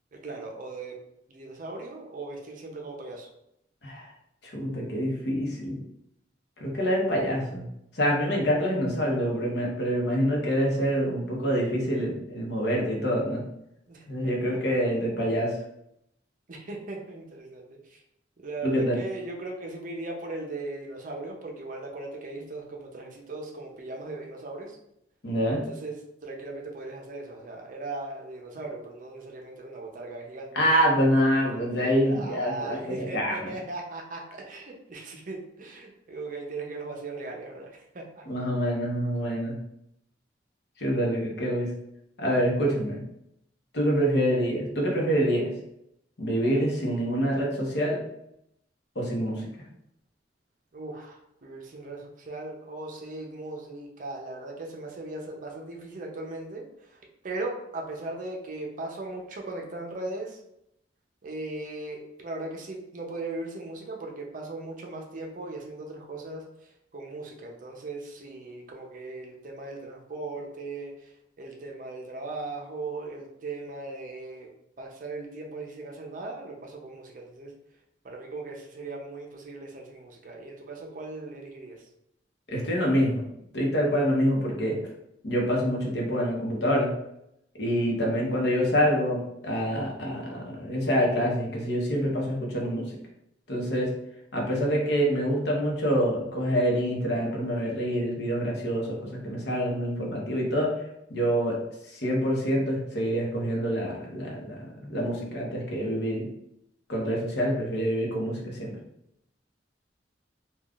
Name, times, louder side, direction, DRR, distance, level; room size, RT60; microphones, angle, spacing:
voice 1, 0.2-1.0 1.3-3.3 13.9-14.3 16.5-18.0 18.4-24.8 25.5-30.5 31.5-38.2 50.7-60.4 61.2-74.5 74.8-77.5 78.0-81.8, right 2 dB, 45° right, 0 dB, 0.6 m, -38 dB
voice 2, 4.4-5.8 6.6-7.6 7.9-13.4 14.1-15.5 18.6-19.0 25.2-25.6 30.5-33.5 38.3-39.6 40.8-41.7 42.2-43.0 43.7-45.5 46.2-48.0 49.0-49.5 82.5-83.2 83.5-84.8 85.2-86.9 87.6-92.9 93.5-93.9 94.3-99.0 99.2-100.7 101.1-101.6 101.9-104.6 104.8-106.3 106.9-108.7, equal, 65° left, -2 dB, 0.8 m, -26 dB
3.5 x 2.3 x 2.4 m, 0.78 s
head